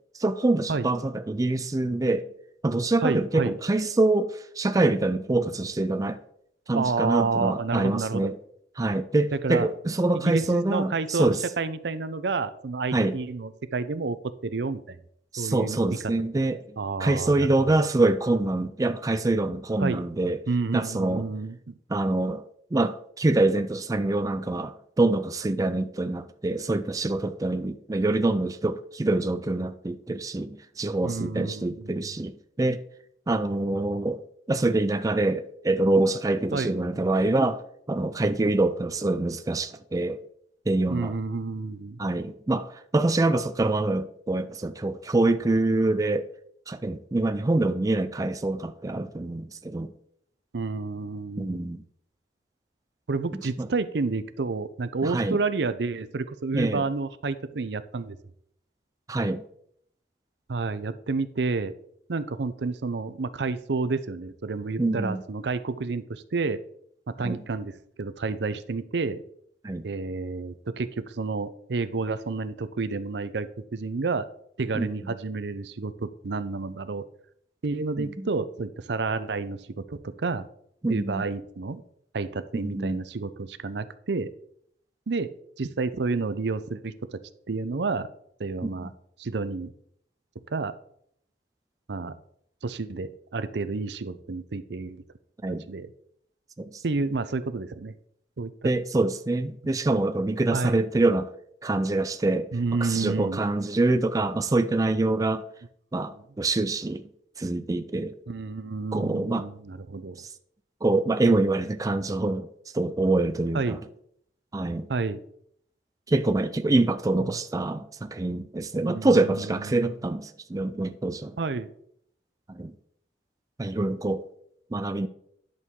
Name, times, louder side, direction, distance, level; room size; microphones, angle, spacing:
voice 1, 0.1-2.3 2.6-6.2 6.7-8.3 8.8-11.4 12.9-13.1 15.3-16.6 17.0-20.4 20.7-21.2 21.9-22.4 22.7-32.8 33.3-34.2 34.5-37.6 37.9-40.2 40.7-41.2 42.0-46.3 46.7-49.9 51.4-51.8 53.6-53.7 55.0-55.4 56.5-56.8 59.1-59.4 64.8-65.2 67.2-67.4 69.6-69.8 74.7-74.9 78.0-78.3 80.8-81.2 82.6-83.0 88.6-88.9 95.4-95.6 96.6-96.8 98.6-101.3 101.6-102.5 102.8-105.4 105.9-107.0 107.4-108.2 108.9-109.5 110.2-110.3 110.8-112.5 112.7-113.8 114.5-114.9 116.1-121.4 122.5-122.7 123.6-124.2 124.7-125.1, right 2 dB, 20° right, 0.4 m, -25 dB
voice 2, 3.0-3.6 6.7-8.3 9.4-9.7 10.1-11.3 11.6-14.2 14.4-15.0 15.4-15.8 16.8-17.8 19.8-20.1 20.5-21.7 31.0-32.0 36.5-36.8 40.9-42.0 50.5-51.6 53.1-58.2 60.5-61.7 62.1-66.6 67.1-67.7 68.0-69.2 69.8-74.3 74.6-77.0 77.6-80.5 80.9-81.8 82.1-84.3 85.1-85.3 85.6-87.2 87.5-88.1 88.4-88.9 89.2-89.7 90.5-90.7 91.9-92.2 92.6-95.0 95.5-95.9 96.8-97.9 98.4-98.7 100.5-100.8 102.5-103.4 108.3-110.2 113.5-113.8 114.9-115.2 117.3-117.4 118.9-119.6 121.4-121.7, right 4 dB, 70° right, 0.6 m, -30 dB
11.0 x 6.5 x 3.7 m
head